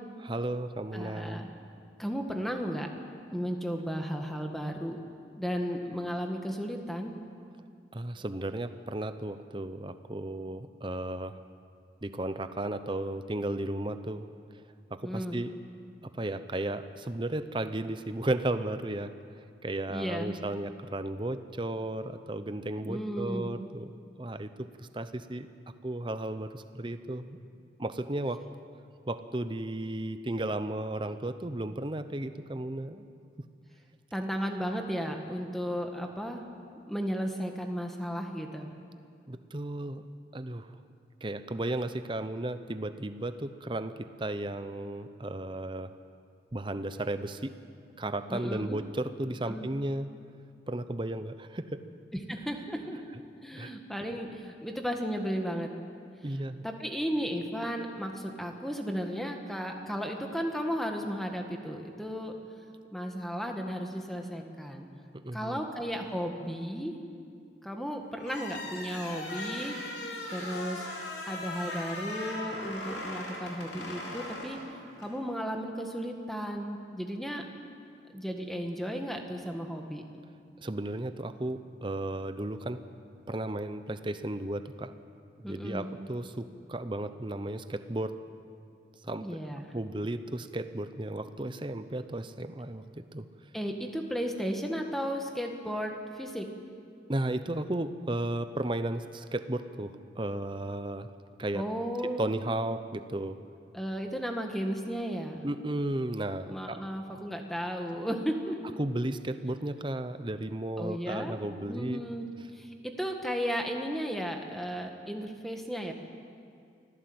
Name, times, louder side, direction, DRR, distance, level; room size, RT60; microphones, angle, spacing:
voice 1, 0.2-1.5 7.9-11.4 12.0-14.3 14.9-15.5 16.1-19.1 19.6-23.9 24.2-25.5 25.8-27.4 27.8-28.4 29.1-33.0 33.4-33.5 39.3-40.1 40.3-40.7 41.2-45.9 46.5-47.5 48.0-50.1 50.7-51.8 53.5-53.7 56.2-56.6 65.2-65.6 80.6-82.8 83.3-84.9 85.4-88.2 89.0-89.4 89.7-93.3 97.1-101.1 101.4-101.6 102.2-103.4 105.4-106.8 108.8-112.0, right 1 dB, 30° right, 10 dB, 0.8 m, -34 dB
voice 2, 0.9-1.5 2.0-2.9 3.3-5.0 5.4-7.1 15.0-15.4 19.9-20.3 22.8-23.5 34.1-36.4 36.9-38.7 48.3-48.8 49.5-49.6 52.3-53.0 53.4-55.7 56.6-62.3 62.9-64.9 65.3-67.0 67.6-69.8 70.3-70.9 71.3-74.6 75.0-77.5 78.1-80.0 85.4-85.9 89.2-89.7 93.5-96.5 101.5-102.2 103.7-105.4 106.4-108.8 110.8-111.4 111.7-112.3 112.5-115.9, equal, ahead, 3 dB, 1.7 m, -34 dB
sound 1, 68.2-75.2, left 1 dB, 75° left, 4.1 m, -39 dB
24.5 x 16.0 x 8.0 m, 2.4 s
head